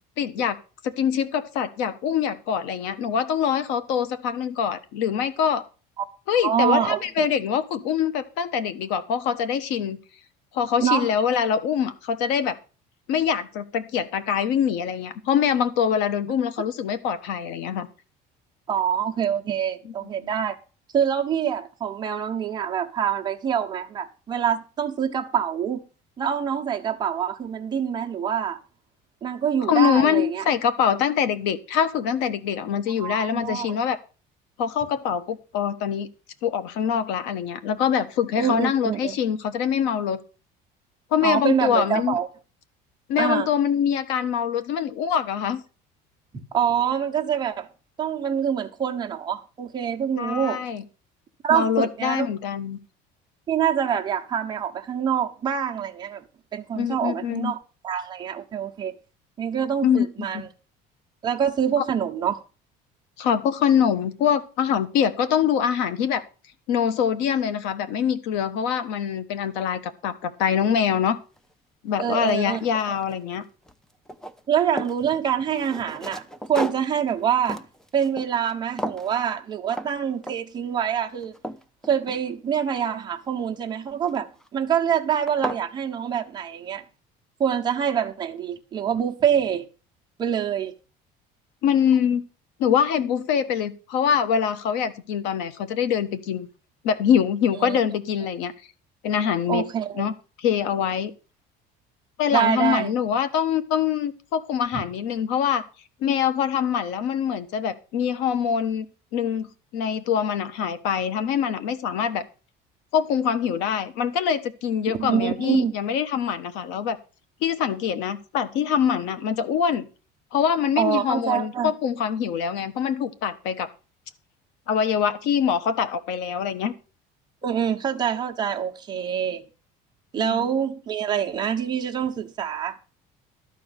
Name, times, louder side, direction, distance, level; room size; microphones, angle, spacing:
voice 1, 0.2-0.6 0.8-5.6 6.3-10.0 10.5-12.6 13.1-17.9 19.8-20.3 29.7-34.0 34.6-36.1 36.4-40.2 41.1-42.2 43.1-45.6 50.2-50.8 51.5-52.8 56.7-57.5 59.8-60.1 60.3-60.4 63.2-66.2 66.7-71.2 71.8-73.4 91.6-92.2 92.6-96.5 96.8-98.5 99.0-99.6 99.9-100.1 100.4-101.1 102.2-105.6 106.0-108.9 109.1-109.5 109.7-112.2 112.9-117.0 117.4-119.8 120.3-123.7 124.7-126.7 130.2-130.5, left 8 dB, 85° left, 1.2 m, -24 dB
voice 2, 6.4-7.3 10.8-11.1 18.7-20.6 20.9-25.8 26.2-28.6 29.2-30.4 33.0-33.7 38.4-39.1 41.2-42.3 43.2-43.5 46.3-47.7 48.0-50.6 51.4-52.3 53.5-56.2 56.5-57.6 57.8-58.9 59.4-60.5 61.2-62.4 72.0-72.6 74.5-76.2 76.5-77.6 77.9-81.3 81.9-86.8 87.4-89.7 90.2-90.7 97.6-97.8 99.5-100.0 102.3-102.9 104.7-104.8 114.9-115.7 120.8-121.7 127.4-129.4 130.1-132.8, right 8 dB, 25° right, 1.1 m, -25 dB
sound 1, 71.4-71.5 71.9-73.4 73.6-75.0 75.5-78.5 78.8-79.1 79.7-79.9 80.2-80.6 81.0-82.6 84.1-84.5 84.9-85.0 85.3-85.7, equal, 5° left, 0.4 m, -35 dB
12.5 x 4.7 x 7.9 m
cardioid pair, 175°, 18 cm